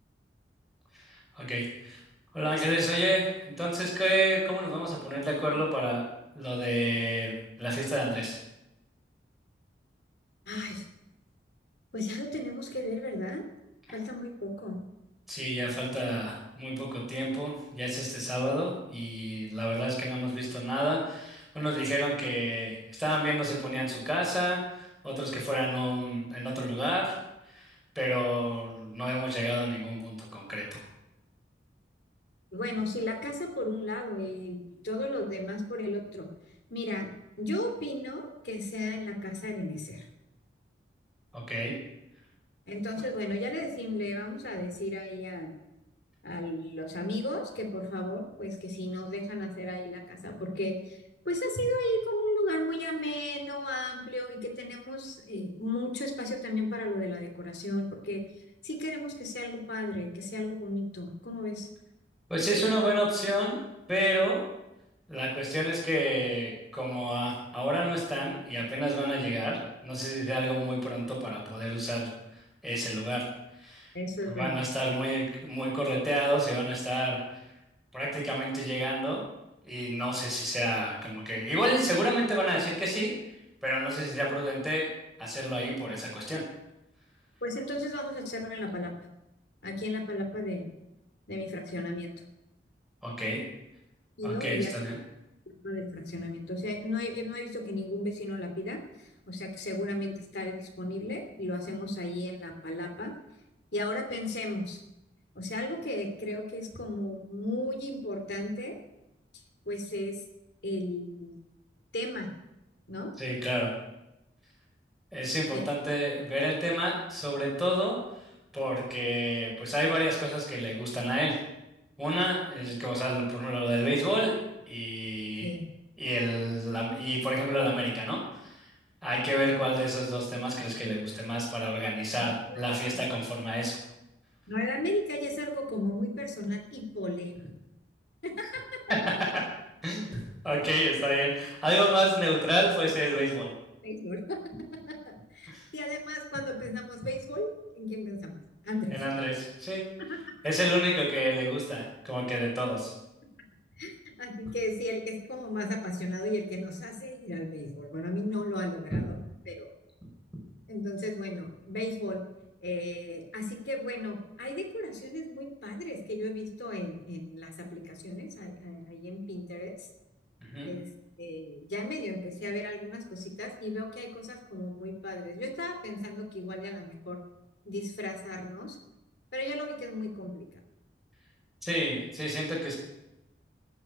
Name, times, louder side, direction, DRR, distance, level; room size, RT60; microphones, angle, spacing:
voice 1, 0.9-2.0 2.3-6.0 6.3-8.4 15.3-27.2 27.5-27.7 28.0-30.8 41.3-41.7 62.3-63.6 63.9-64.4 65.1-73.3 73.6-73.9 74.3-77.2 77.9-79.2 79.6-83.1 83.6-84.9 85.2-86.4 93.0-93.4 94.2-95.0 113.2-113.7 115.1-118.3 118.5-121.4 122.0-124.3 124.7-125.5 126.0-128.7 129.0-133.8 139.8-140.1 140.4-143.5 145.5-145.7 148.9-149.8 150.4-152.9 170.5-170.7 181.6-182.7, equal, ahead, -4 dB, 5.3 m, -30 dB
voice 2, 10.5-10.8 11.9-13.4 13.9-14.8 32.5-36.3 36.7-37.1 37.4-40.1 42.7-45.5 46.2-58.2 58.6-61.7 62.5-62.7 73.9-74.7 87.4-88.9 89.6-90.7 91.3-92.1 94.2-94.7 95.6-103.1 103.7-104.8 105.3-108.8 109.3-110.1 110.6-111.4 111.9-112.3 112.9-113.1 115.5-115.6 125.4-125.6 132.1-132.6 134.5-137.5 138.2-139.1 143.8-144.4 144.9-148.4 148.6-149.0 150.1-150.2 153.8-159.2 159.5-159.7 160.7-162.2 162.6-169.7 170.6-170.9 171.2-177.2 177.6-178.8 179.3-180.4, left 1 dB, 70° left, 4 dB, 2.9 m, -35 dB
14.0 x 9.1 x 9.3 m, 0.91 s
head